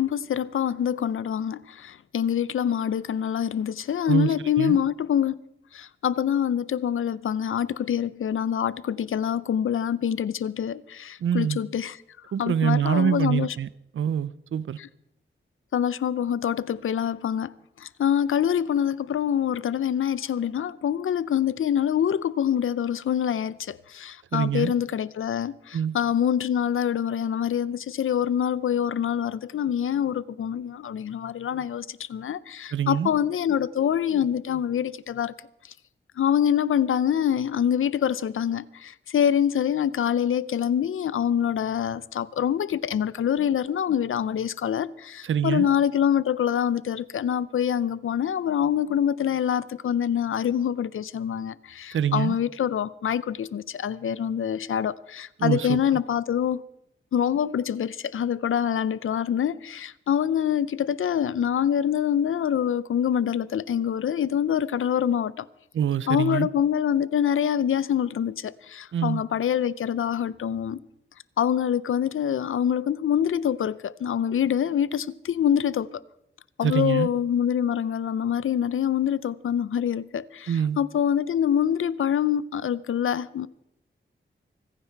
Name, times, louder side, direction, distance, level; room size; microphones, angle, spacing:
voice 1, 0.0-1.6 2.1-5.4 6.0-10.7 11.3-11.9 12.4-13.5 15.7-17.5 18.0-23.5 24.3-25.5 25.9-31.8 32.1-32.4 32.9-35.3 36.2-38.6 39.1-44.9 45.4-51.5 52.1-54.9 55.4-56.6 57.1-57.9 58.1-59.5 60.1-65.3 66.1-68.3 69.0-70.8 71.4-73.7 74.0-75.0 75.4-75.9 76.6-80.2 80.8-83.5, left 9 dB, 85° left, 0.5 m, -25 dB
voice 2, 4.1-4.8 11.2-11.6 12.3-13.7 13.9-14.8 24.3-24.7 25.7-26.0 32.7-33.1 45.2-45.7 51.9-52.4 55.4-55.8 65.7-66.5 68.9-69.2 76.6-77.1 80.5-80.8, right 8 dB, 75° right, 0.5 m, -25 dB
24.5 x 9.6 x 4.6 m
wide cardioid pair, 90°, 20 cm